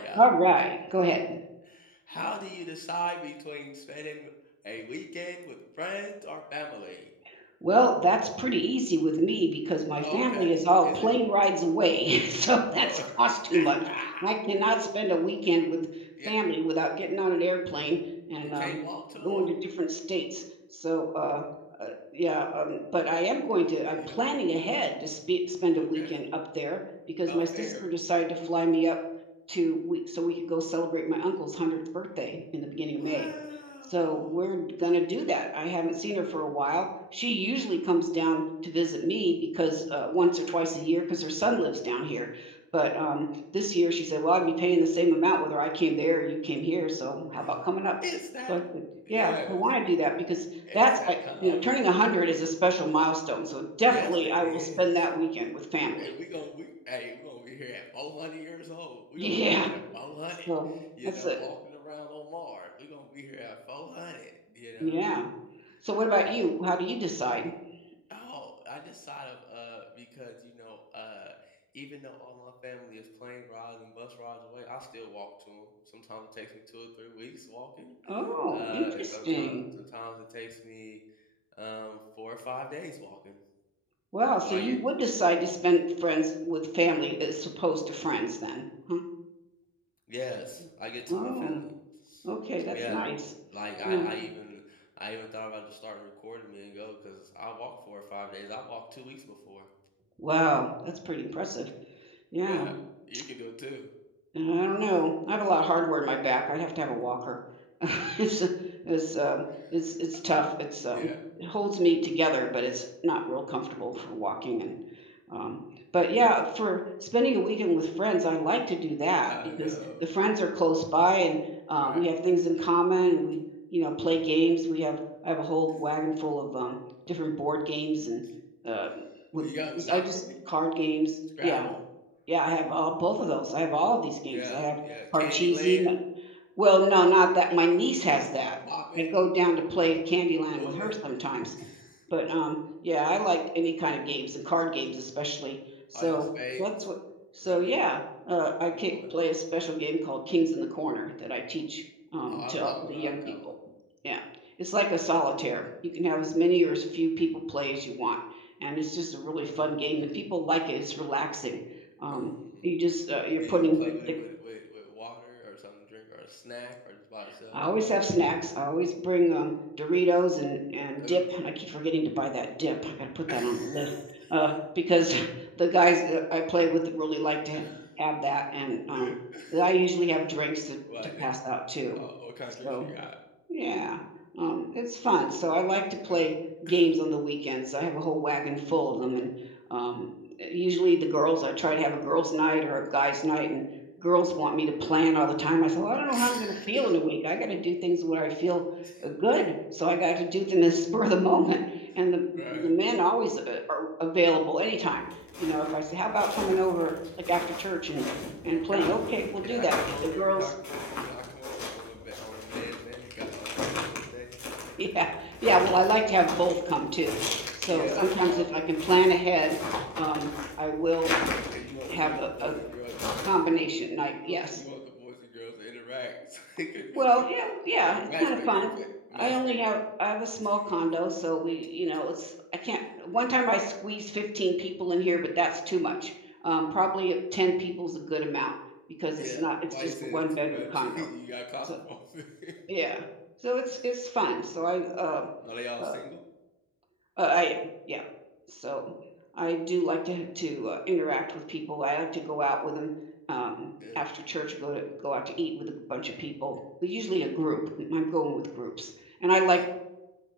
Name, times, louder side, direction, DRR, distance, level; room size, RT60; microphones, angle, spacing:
voice 1, 0.2-1.4 7.3-12.9 13.2-13.8 14.2-18.0 18.3-18.8 19.2-20.4 20.7-21.4 21.8-26.8 27.2-29.0 29.5-33.3 33.9-43.3 43.5-47.9 48.5-48.8 49.1-51.2 51.4-56.1 59.2-59.7 60.5-60.7 61.0-61.4 64.8-65.3 65.8-67.5 78.1-79.6 84.1-89.0 91.1-91.6 92.2-93.2 93.9-94.1 100.2-101.7 102.3-102.7 103.1-103.2 104.3-107.4 107.8-109.4 109.7-111.1 111.4-115.6 115.9-119.3 119.6-119.7 120.0-121.4 121.7-123.4 123.7-126.8 127.1-128.2 128.6-129.0 129.3-129.5 129.9-130.2 130.5-131.7 132.3-134.7 135.1-136.0 136.6-138.6 139.0-141.7 142.1-142.6 142.8-145.6 145.9-146.2 146.6-146.9 147.3-148.0 148.3-151.8 152.1-153.2 154.0-154.2 154.6-155.6 155.9-162.3 162.6-163.8 167.5-169.5 169.8-173.9 174.3-177.6 178.0-179.1 179.5-180.8 181.2-182.0 182.6-182.9 183.5-184.0 184.3-186.3 186.6-190.1 190.4-193.6 194.0-198.6 199.0-202.2 202.6-205.1 205.4-206.9 207.3-208.1 208.4-209.7 210.0-210.5 214.8-217.2 217.6-218.6 218.9-220.3 220.6-221.1 221.9-222.5 223.2-224.6 227.0-228.7 229.2-232.4 232.6-238.5 239.0-241.1 242.7-243.0 243.4-245.3 245.8-246.0 247.2-247.6 247.9-248.0 248.5-248.8 249.3-252.9 253.3-253.7 254.0-257.6 257.9-259.7, right 1 dB, 15° right, 4 dB, 1.8 m, -27 dB
voice 2, 1.7-4.3 4.6-7.1 9.9-11.2 12.8-13.1 13.5-14.4 16.2-16.3 18.4-19.5 23.9-24.2 25.8-26.1 27.3-27.9 32.9-34.4 44.3-44.4 47.4-47.7 48.0-48.6 49.1-49.6 50.7-51.7 53.8-54.9 56.0-65.0 66.1-66.5 68.1-81.0 81.6-83.4 84.4-84.8 90.1-91.7 92.0-92.3 92.7-93.1 93.5-99.7 102.4-102.7 103.1-103.9 104.7-104.8 110.9-111.2 119.2-120.0 121.7-122.1 128.8-129.1 129.4-130.4 131.4-131.8 134.3-135.9 138.6-139.1 140.5-141.0 141.5-142.0 145.9-146.7 147.4-147.7 148.7-149.1 152.3-153.5 159.4-159.7 162.1-162.7 163.4-167.6 171.0-171.2 173.3-174.3 177.5-177.9 178.9-179.8 180.0-180.2 180.9-181.3 181.9-183.2 186.1-186.3 186.7-186.8 196.1-197.0 198.8-199.1 202.4-202.7 206.1-206.3 208.4-208.9 209.4-214.4 217.7-218.5 221.5-223.5 224.0-227.0 227.4-229.8 230.4-230.5 232.6-232.9 239.2-242.5 243.7-243.9 244.6-244.7 245.4-246.2 253.8-254.1 259.6-259.7, left 2 dB, 25° left, 4 dB, 1.3 m, -40 dB
sound 1, 204.9-223.4, left 3 dB, 50° left, 3.8 m, -36 dB
10.5 x 6.4 x 5.5 m, 0.96 s
cardioid pair, 90°, 35 cm